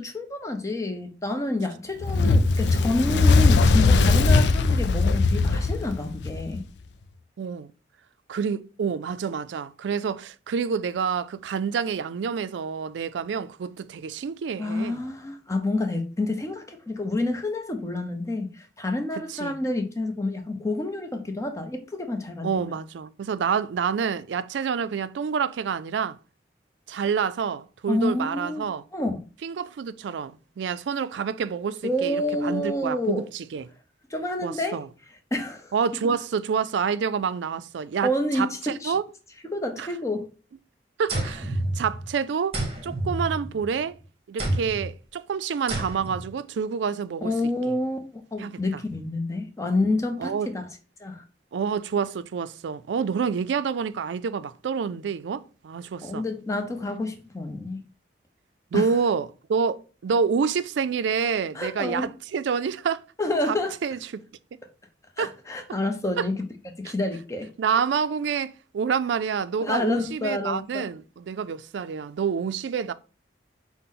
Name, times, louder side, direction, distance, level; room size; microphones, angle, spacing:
voice 1, 0.0-6.7 14.6-22.7 27.9-28.6 28.9-29.2 31.8-33.2 34.1-34.8 35.3-35.7 36.0-36.1 38.0-38.9 39.4-40.3 47.2-50.6 51.0-51.2 56.0-57.8 58.7-58.9 61.5-62.1 63.2-63.8 65.2-66.4 66.8-67.5 69.6-70.9, left 2 dB, 15° left, 0.6 m, -28 dB
Fire, 2.0-6.6, left 3 dB, 75° left, 0.4 m, -19 dB
voice 2, 7.4-7.7 8.3-15.0 19.3-19.6 22.4-26.2 26.9-28.8 29.4-33.7 34.4-34.9 35.7-39.0 39.8-39.9 41.0-43.9 44.3-47.3 47.7-47.8 48.4-48.8 50.2-50.5 51.5-56.2 58.7-63.0 63.5-63.6 63.8-64.2 65.2-65.3 66.2-66.3 66.9-67.0 67.6-72.9, right 6 dB, 85° right, 0.3 m, -28 dB
sound 1, 41.1-42.1 42.5-43.8 44.4-44.9 45.7-46.3, right 1 dB, 35° right, 1.0 m, -29 dB
5.7 x 2.1 x 3.7 m
head